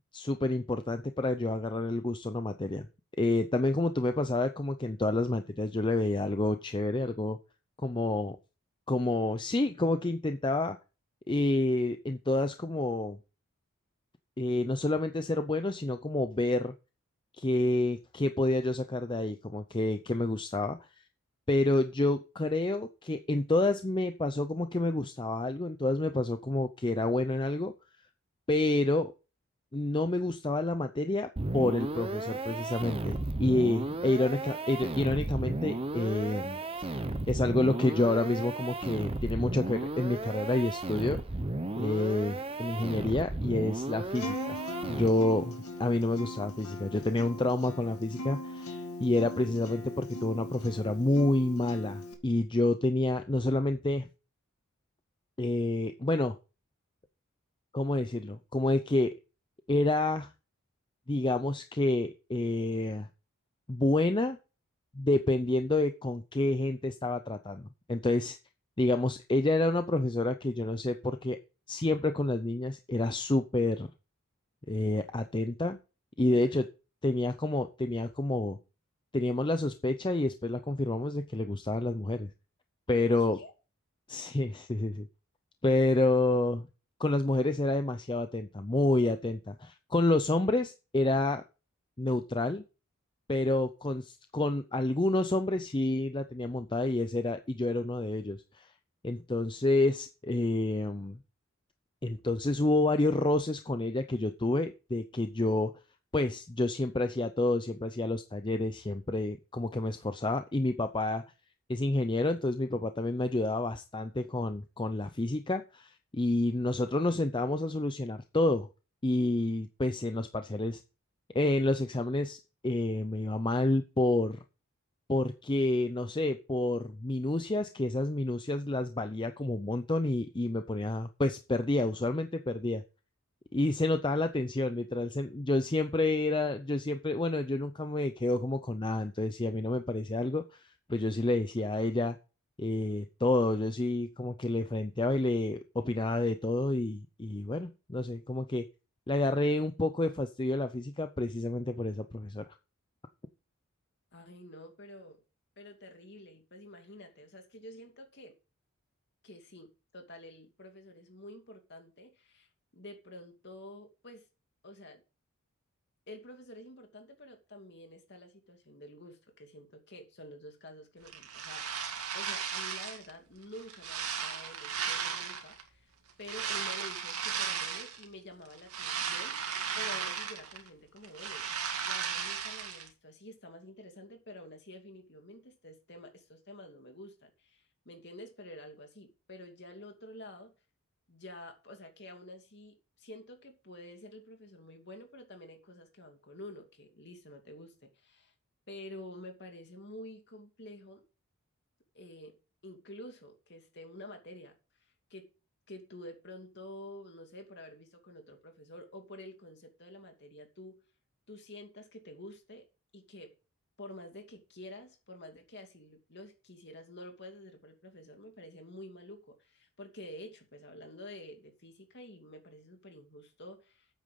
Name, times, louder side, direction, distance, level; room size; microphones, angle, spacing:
voice 1, 0.1-2.8 3.2-7.4 7.8-8.4 8.9-10.8 11.3-13.2 14.4-16.7 17.4-20.9 21.5-27.7 28.5-29.1 29.7-41.2 41.8-44.6 44.9-54.1 55.4-56.4 57.7-59.1 59.7-60.3 61.1-63.1 63.7-64.4 64.9-68.4 68.8-71.4 71.7-73.9 74.7-75.8 76.2-76.6 77.0-78.6 79.1-82.3 82.9-83.4 84.1-85.1 85.6-86.7 87.0-91.4 92.0-92.6 93.3-98.7 99.0-101.2 102.0-105.7 106.1-111.2 111.7-118.7 119.0-120.8 121.3-122.4 122.6-124.4 125.1-132.8 133.5-140.6 140.9-142.2 142.6-148.7 149.1-152.4, left 2 dB, 20° left, 0.6 m, -29 dB
sound 1, 31.4-45.4, right 2 dB, 25° right, 0.7 m, -34 dB
Acoustic guitar, 44.1-52.1, left 1 dB, 85° left, 2.3 m, -40 dB
voice 2, 76.3-76.6 83.2-83.5 154.1-155.2 155.6-158.4 159.2-162.5 162.7-164.2 164.6-165.0 166.1-175.9 176.2-179.4 179.7-181.5 181.8-190.5 191.1-198.3 198.7-201.0 201.9-202.4 202.6-204.5 205.1-205.3 205.7-210.8 211.3-212.6 212.9-213.3 213.8-223.9, left 1 dB, 50° left, 2.5 m, -49 dB
sound 2, 171.1-173.1 173.5-175.6 176.2-178.0 178.5-180.7 181.0-182.9, right 7 dB, 85° right, 2.1 m, -35 dB
9.3 x 8.4 x 5.3 m
head